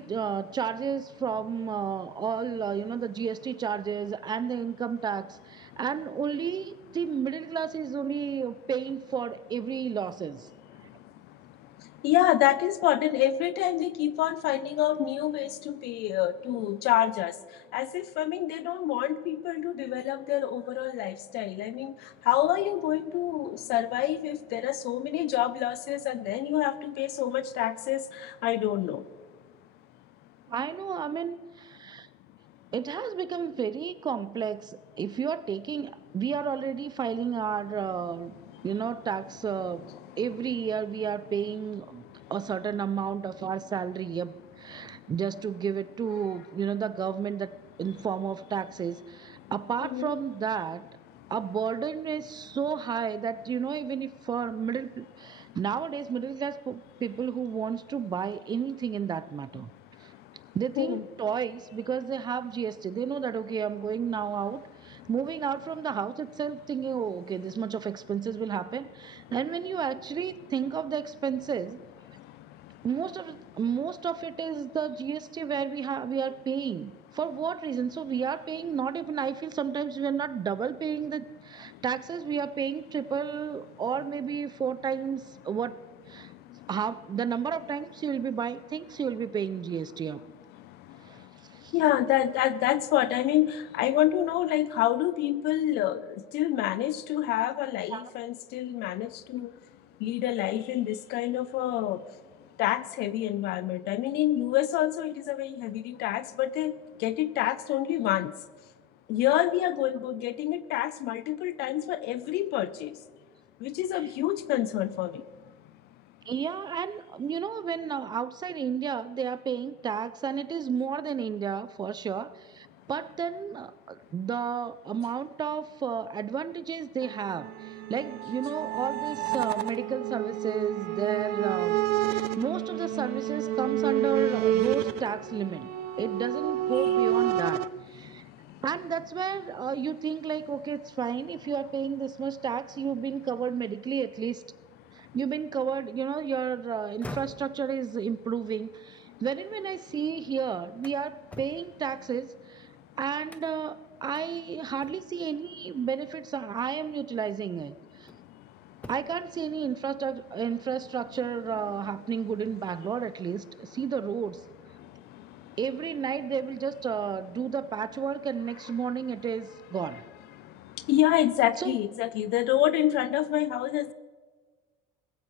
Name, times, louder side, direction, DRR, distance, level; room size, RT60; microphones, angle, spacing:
voice 1, 0.0-10.5 30.5-32.1 32.7-38.4 38.6-39.9 40.2-42.0 42.3-47.5 47.8-50.8 51.3-59.7 60.0-60.1 60.5-71.8 72.8-85.8 86.1-86.3 86.7-90.2 91.0-91.7 97.9-98.1 113.9-114.1 116.3-135.7 136.0-138.2 138.6-144.4 144.9-152.7 153.0-158.1 158.9-164.4 165.6-170.0 171.6-171.8, right 7 dB, 25° right, 16 dB, 0.3 m, -32 dB
voice 2, 12.0-17.3 17.7-21.9 22.3-28.0 28.4-29.0 49.8-50.1 60.8-61.0 91.7-99.5 100.0-102.0 102.6-106.7 107.0-108.3 109.1-112.9 113.6-115.2 170.9-173.9, left 14 dB, 70° left, 17 dB, 0.6 m, -27 dB
sound 1, 127.0-137.7, right 13 dB, 70° right, 0.5 m, -29 dB
sound 2, 146.8-149.9 150.3-152.7 153.3-153.7 154.2-154.3 154.8-155.3 156.5-156.7 157.3-158.4 158.7-159.3, left 2 dB, 10° left, 0.7 m, -47 dB
19.5 x 15.5 x 3.2 m, 1.4 s
cardioid pair, 165°, 17 cm